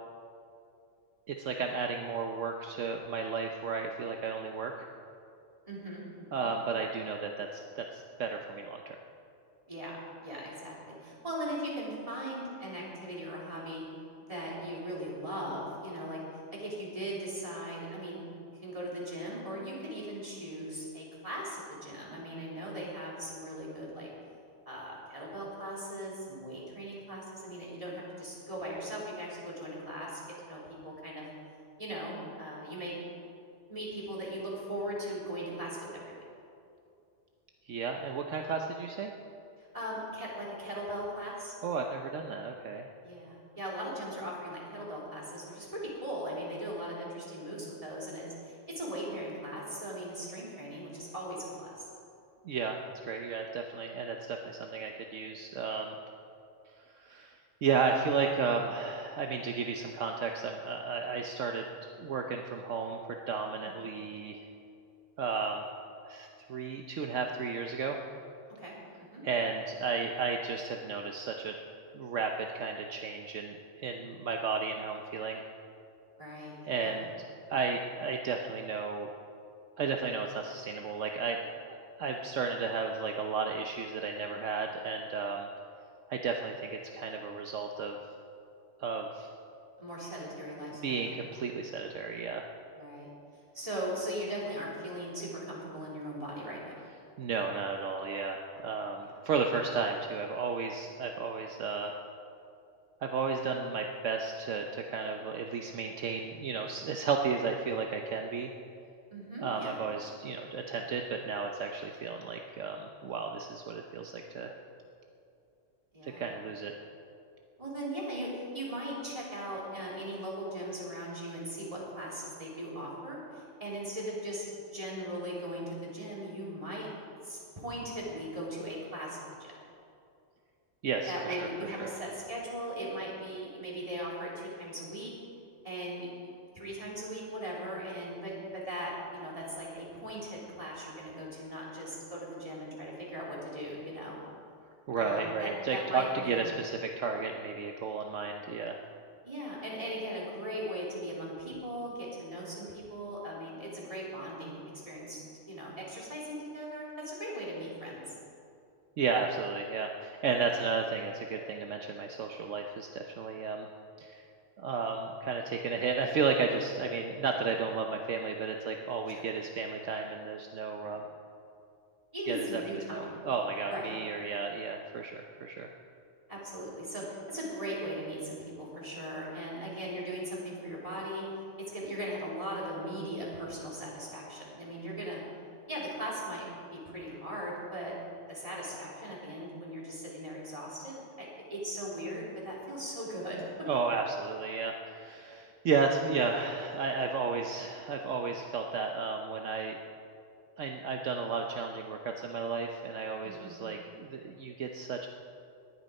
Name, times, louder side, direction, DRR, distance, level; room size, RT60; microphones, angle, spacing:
voice 1, 1.3-4.9 6.3-9.0 37.7-39.1 41.6-42.9 52.4-55.9 57.0-61.7 62.0-64.5 65.2-65.6 66.1-68.0 69.2-71.5 71.9-75.4 76.6-77.1 77.5-79.1 79.8-85.5 86.1-88.0 88.8-89.3 90.8-92.5 97.2-102.0 103.0-108.5 109.4-114.5 116.0-116.7 130.8-131.9 144.9-148.8 159.0-163.7 164.0-164.2 164.6-171.1 172.3-172.6 172.9-175.7 193.7-199.8 200.6-205.1, right 5 dB, 70° right, 3 dB, 1.2 m, -33 dB
voice 2, 5.7-6.5 9.7-13.8 14.3-16.2 16.6-18.2 18.6-24.1 24.7-31.3 31.8-33.0 33.7-36.2 39.6-41.6 43.0-51.9 63.8-63.9 68.6-69.2 76.2-76.6 89.8-91.1 92.7-93.1 93.5-96.9 98.5-98.6 99.0-99.1 109.1-109.8 115.9-116.3 117.6-126.9 127.2-129.5 131.1-135.1 135.6-144.2 144.9-146.5 147.0-147.2 149.2-155.2 155.5-158.1 169.1-169.2 170.8-170.9 172.1-173.1 173.7-173.9 175.2-175.3 176.3-181.3 181.6-185.2 185.7-187.9 188.3-193.7 203.2-203.6, equal, 25° right, -5 dB, 3.9 m, -39 dB
19.0 x 11.5 x 5.4 m, 2.5 s
omnidirectional pair, 1.3 m